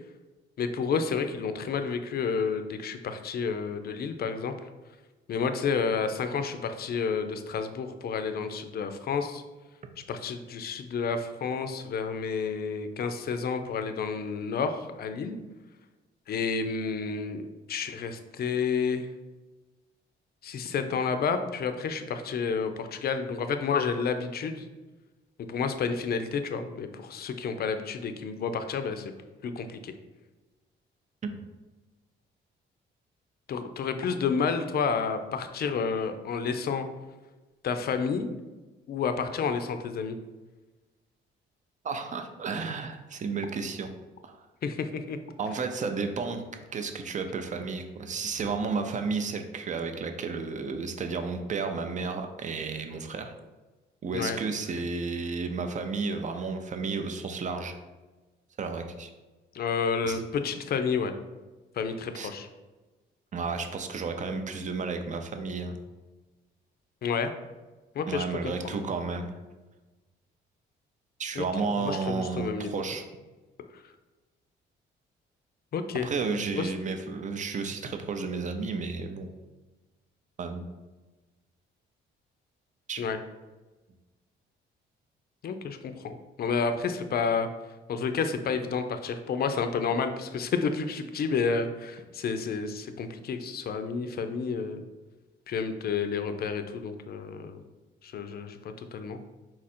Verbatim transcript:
Mais pour eux, c'est vrai qu'ils l'ont très mal vécu euh, dès que je suis parti euh, de Lille, par exemple. Mais moi, tu sais, euh, à cinq ans, je suis parti euh, de Strasbourg pour aller dans le sud de la France. Je suis parti du sud de la France vers mes quinze seize ans pour aller dans le nord, à Lille. Et hum, je suis resté six sept ans là-bas. Puis après, je suis parti euh, au Portugal. Donc en fait, moi, j'ai l'habitude. Donc pour moi, c'est pas une finalité, tu vois. Mais pour ceux qui n'ont pas l'habitude et qui me voient partir, ben, c'est plus compliqué. T'aur- T'aurais plus de mal, toi, à partir euh, en laissant ta famille ou à partir en laissant tes amis? Ah, c'est une belle question. En fait, ça dépend qu'est-ce que tu appelles famille, quoi. Si c'est vraiment ma famille, celle que- avec laquelle, euh, c'est-à-dire mon père, ma mère et mon frère. Ou est-ce que Ouais. c'est ma famille, euh, vraiment ma famille au sens large? C'est la vraie question. Euh, petite famille, ouais. Famille très proche. Ah, je pense que j'aurais quand même plus de mal avec ma famille, hein. Ouais. Ok, je Ouais, peux malgré tout comprendre. quand même. Je suis Ok. Moi, je serais juste au vraiment même niveau. proche. Ok. Après, euh, Moi, j'ai, c'est- mais, euh, je suis aussi très proche de mes amis, mais bon. Ouais. ouais. Ok, je comprends. Non, mais après, c'est pas. Dans tous les cas, c'est pas évident de partir. Pour moi, c'est un peu normal parce que c'est depuis que je suis petit, mais euh, c'est c'est- c'est compliqué que ce soit amis, famille, euh, puis même tes- les repères et tout. Donc, euh, je, je, je vois totalement.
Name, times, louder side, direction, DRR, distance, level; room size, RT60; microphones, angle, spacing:
voice 1, 0.6-4.5 5.3-9.4 10.1-15.4 16.3-19.1 20.4-24.7 25.4-29.1 29.4-29.9 33.5-36.9 37.6-38.3 38.9-40.2 44.6-45.2 54.1-54.4 59.5-61.1 61.7-62.5 67.0-67.3 67.9-68.2 68.6-68.8 71.4-71.5 71.8-72.8 73.7-73.8 75.7-76.1 76.5-76.7 83.0-83.2 85.4-87.5 87.9-94.8 95.5-97.6 98.0-99.2, left 5 dB, 50° left, 8 dB, 0.4 m, -30 dB
voice 2, 41.8-43.9 44.2-44.4 45.4-46.4 46.7-53.3 54.0-57.7 58.6-59.1 60.0-60.2 62.1-62.3 63.3-65.8 68.1-69.3 71.2-73.0 76.0-79.3 80.4-80.6 82.9-83.0, right 4 dB, 40° right, 6 dB, 0.5 m, -32 dB
4.2 x 2.4 x 4.2 m, 1.2 s
cardioid pair, 90°, 20 cm